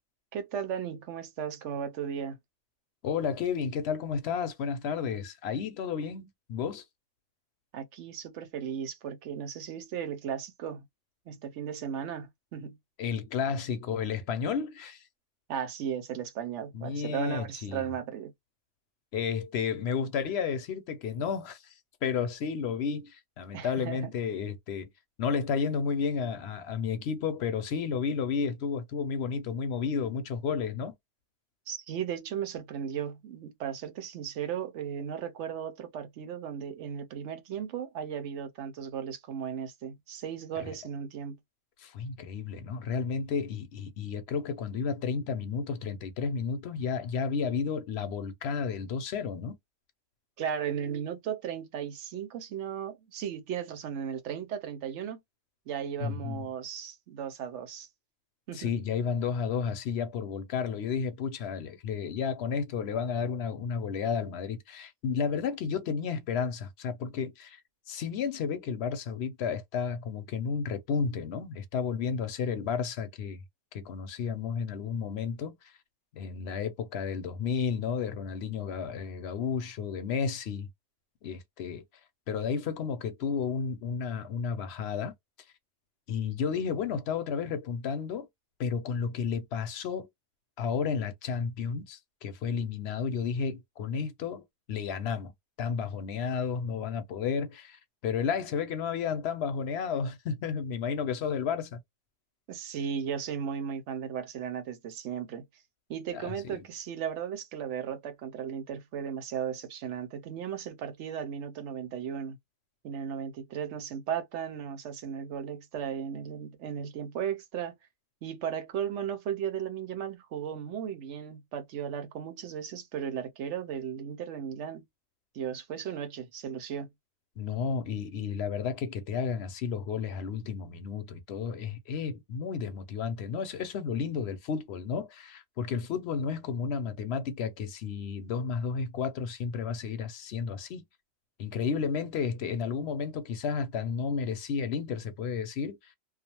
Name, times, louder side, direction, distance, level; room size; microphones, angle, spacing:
voice 1, 0.3-2.4 7.7-10.8 11.3-12.8 15.5-18.3 23.5-24.1 31.7-41.4 50.4-55.2 55.7-57.9 58.5-58.7 102.5-105.4 105.9-112.4 112.8-117.7 118.2-124.8 125.3-126.9, right 8 dB, 80° right, 0.9 m, -36 dB
voice 2, 3.0-6.8 13.0-15.1 16.7-17.9 19.1-21.7 22.0-24.9 25.2-30.9 40.6-40.7 41.8-49.6 56.0-56.5 58.5-67.6 67.9-73.4 73.7-75.7 76.1-80.7 81.2-81.8 82.3-85.1 86.1-88.3 88.6-90.1 90.6-95.3 95.6-101.8 106.1-106.6 127.4-140.8 141.4-145.9, left 6 dB, 65° left, 0.8 m, -32 dB
2.4 x 2.2 x 2.9 m
omnidirectional pair, 1.2 m